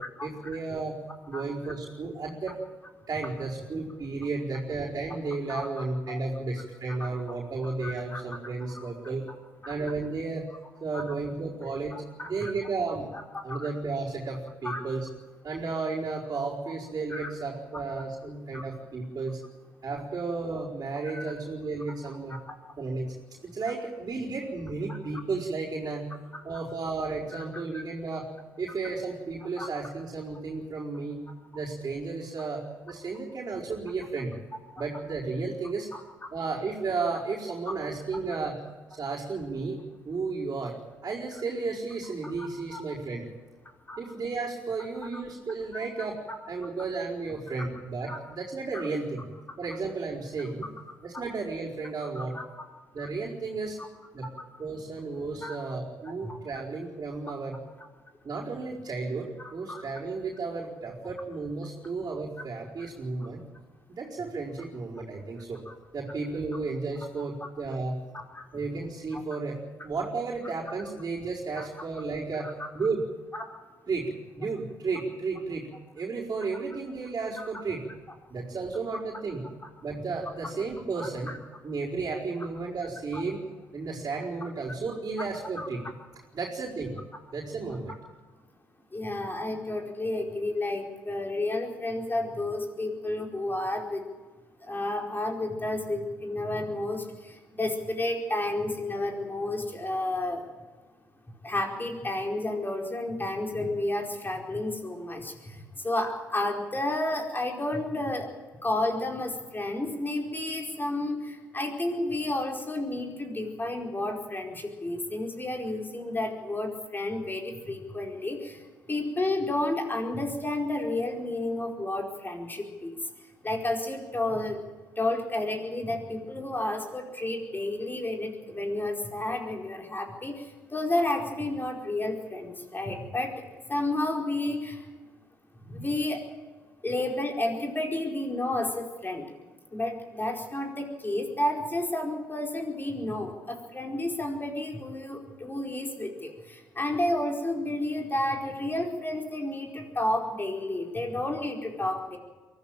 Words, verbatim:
if they are going for school at that time, the school period, that uh, time they will have one kind of best friend or whatever, they have some friends circle. And when they are uh, going for college, they'll get um, another uh, set of peoples. And uh, in a office they'll get some, uh, some kind of peoples. After marriage also they'll get some uh, surroundings. It's like we'll get many peoples, like in a uh, for example we can uh, if uh, some people is asking something from me, the stranger is uh, the stranger can also be a friend. But the real thing is, uh, if uh, if someone asking uh, is asking me who you are, I'll just tell you she is Nidhi, she is my friend. If they ask for you, you still like uh, I'm because I'm your friend, but that's not a real thing. For example, I'm saying that's not a real friend or what. The real thing is the person who's uh, who traveling from our not only childhood, who's traveling with our effort movements to our happiest movement. That's a friendship movement, I think so. The people who enjoy sport, uh, you can see for uh, whatever it happens, they just ask for like, uh, dude, treat, dude, treat, treat, treat. Every for everything they'll ask for treat. That's also not a thing. But the, the same person in every happy moment or same in the sad moment also he'll ask for treat. That's a thing. That's a moment. Yeah, I totally agree. Like uh, real friends are those people who are with uh, are with us in, in our most desperate times, in our most uh, happy times, and also in times when we are struggling so much. So other, I don't uh, call them as friends. Maybe some. I think we also need to define what friendship is, since we are using that word friend very frequently. People don't understand the real meaning of what friendship is. Like as you told, told correctly, that people who ask for treat daily when it when you are sad, when you are happy, those are actually not real friends, right? But somehow we we label everybody we know as a friend, but that's not the case. That's just some person we know. A friend is somebody who you who is with you. And I also believe that real friends, they need to talk daily, they don't need to talk daily.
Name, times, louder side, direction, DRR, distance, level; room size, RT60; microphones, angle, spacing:
voice 1, 0.2-2.6 3.1-9.3 9.7-10.5 10.8-13.1 13.4-15.1 15.4-19.4 19.8-22.4 22.8-23.1 23.4-26.1 26.4-28.3 28.6-31.3 31.5-34.3 34.8-35.9 36.3-38.6 38.9-40.8 41.0-43.3 44.0-46.2 46.5-49.2 49.6-50.7 51.0-52.4 52.9-53.8 54.1-54.3 54.6-57.6 58.2-63.5 63.9-65.6 65.9-68.0 68.5-73.0 73.9-77.9 78.3-79.5 79.8-81.3 81.6-83.4 83.7-85.8 86.3-87.0 87.3-87.9, right 4 dB, 40° right, -6 dB, 4.8 m, -33 dB
voice 2, 7.6-8.2 8.7-8.9 9.6-9.7 10.9-11.0 11.9-12.5 13.1-13.2 13.5-13.7 14.6-14.8 17.1-17.3 18.5-18.6 21.1-21.2 24.9-25.0 27.3-27.4 27.7-27.8 29.6-29.7 35.9-36.0 37.7-37.8 42.2-42.8 43.9-44.0 48.0-48.2 48.7-48.8 52.1-52.4 53.0-53.1 55.4-55.6 56.2-56.4 59.7-59.8 65.7-65.8 68.3-68.5 69.1-69.2 71.6-71.7 72.6-72.7 77.4-77.5 81.0-81.3 83.1-83.2 85.5-85.7 88.9-94.1 94.6-100.4 101.4-108.3 108.6-118.6 118.9-123.0 123.4-124.6 125.0-130.3 130.7-133.3 133.7-134.8 135.7-136.2 136.8-139.3 139.7-152.2, left 1 dB, 20° left, 2 dB, 4.6 m, -31 dB
23.5 x 14.0 x 9.0 m, 1.3 s
hypercardioid pair, 50°, 9 cm